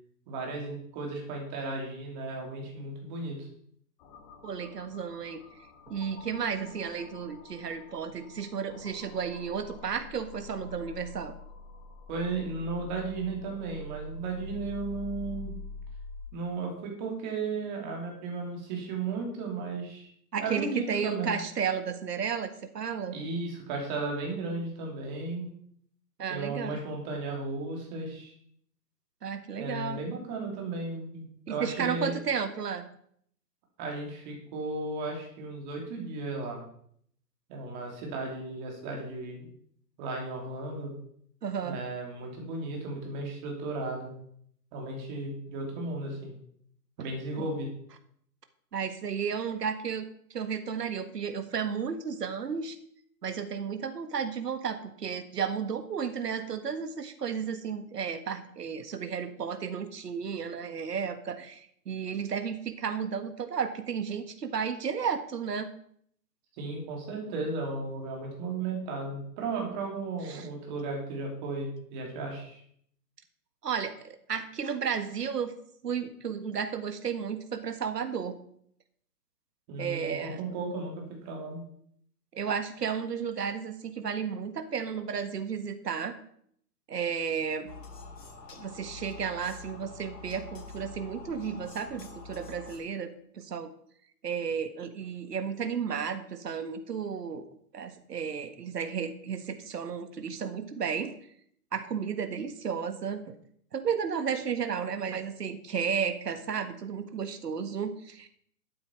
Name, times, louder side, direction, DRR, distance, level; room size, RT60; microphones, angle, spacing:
voice 1, 0.3-3.5 12.1-15.5 16.3-20.1 20.4-21.4 23.1-25.5 26.3-28.3 29.5-32.1 33.8-36.6 37.5-39.5 40.0-40.9 41.6-44.1 44.7-46.3 47.0-47.7 66.6-72.6 79.7-81.6, right 3 dB, 25° right, 0 dB, 3.1 m, -35 dB
sound 1, 4.0-16.3, left 2 dB, 20° left, 1.2 m, -45 dB
voice 2, 4.4-5.4 5.9-11.3 20.3-23.1 26.2-26.8 29.2-30.0 31.5-32.8 41.4-41.8 47.0-47.1 47.4-47.5 48.7-52.8 53.2-65.7 70.3-70.5 73.6-75.5 75.8-78.4 79.8-80.7 82.3-86.1 86.9-87.7 88.5-93.7 94.2-97.4 97.7-101.1 101.7-103.3 103.7-108.3, right 7 dB, 70° right, 9 dB, 1.7 m, -33 dB
sound 2, 87.7-92.8, left 4 dB, 80° left, 3.1 m, -46 dB
12.5 x 8.6 x 4.5 m, 0.66 s
hypercardioid pair, 150°, 49 cm